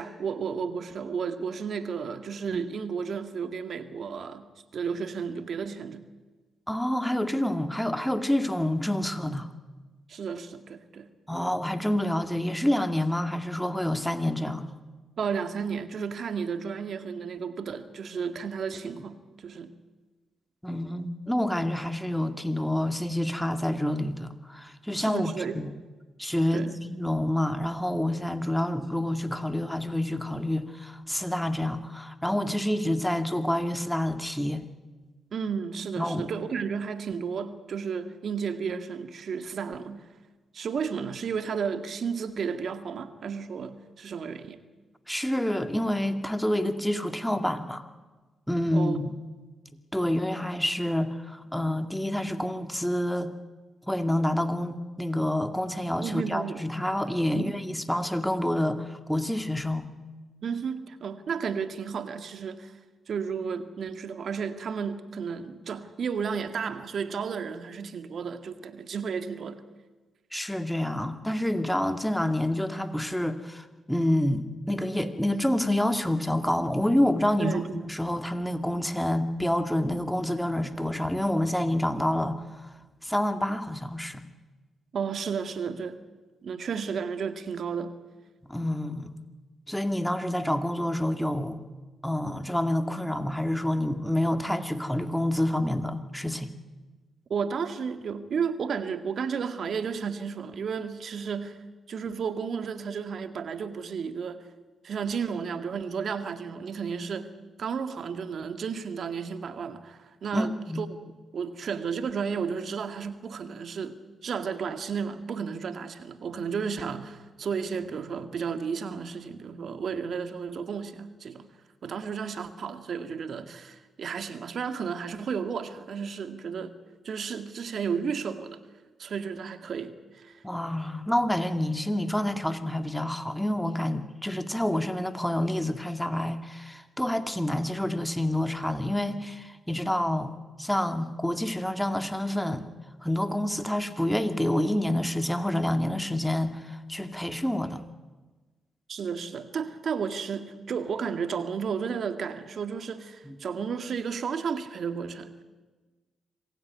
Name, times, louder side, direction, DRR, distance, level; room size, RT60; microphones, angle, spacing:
voice 1, 0.0-4.4 4.7-6.0 10.1-11.1 15.2-19.7 25.0-25.6 26.5-26.7 35.3-40.0 40.5-44.6 48.7-49.0 56.0-56.6 57.3-57.5 60.4-62.8 63.1-69.6 77.4-77.8 84.9-86.0 86.4-88.0 97.3-101.6 101.9-104.4 104.8-107.3 107.6-110.9 111.3-114.0 114.2-121.5 121.8-126.7 127.0-128.6 129.0-130.4 148.9-155.3, right 6 dB, 65° right, 9 dB, 2.0 m, -33 dB
voice 2, 6.7-9.5 11.3-14.8 20.6-25.7 26.2-34.6 36.0-36.3 45.1-47.9 48.5-49.1 49.9-53.3 53.9-59.9 70.3-82.4 83.0-84.2 88.5-89.2 89.7-91.6 92.0-96.5 110.3-110.9 130.4-142.6 143.0-147.8 153.2-153.4, left 1 dB, 5° left, 8 dB, 2.3 m, -28 dB
26.0 x 16.0 x 9.6 m, 1.3 s
supercardioid pair, 45°, 0 cm